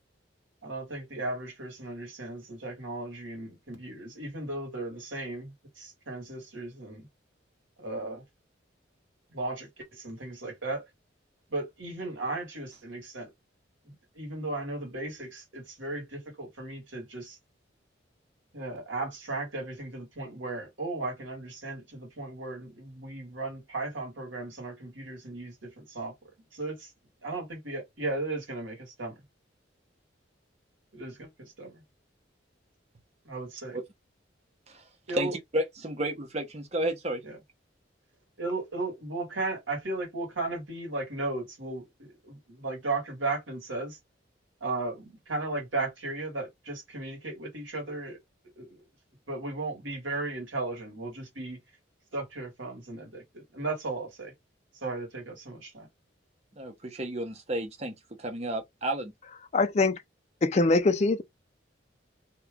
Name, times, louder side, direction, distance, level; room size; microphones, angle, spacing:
voice 1, 0.6-7.1 7.8-8.2 9.3-10.8 11.5-13.3 13.9-17.4 18.5-26.1 26.5-26.9 27.2-29.1 30.9-31.8 33.3-33.8 35.1-35.4 37.2-37.4 38.4-44.0 44.6-48.2 48.6-48.8 49.3-51.6 52.1-54.3 54.8-55.9, right 2 dB, 90° right, 1.6 m, -36 dB
voice 2, 34.7-37.2 56.6-59.1, right 1 dB, 35° right, 0.7 m, -32 dB
voice 3, 59.5-60.0 60.4-61.2, left 3 dB, 35° left, 0.4 m, -23 dB
2.8 x 2.3 x 3.4 m
head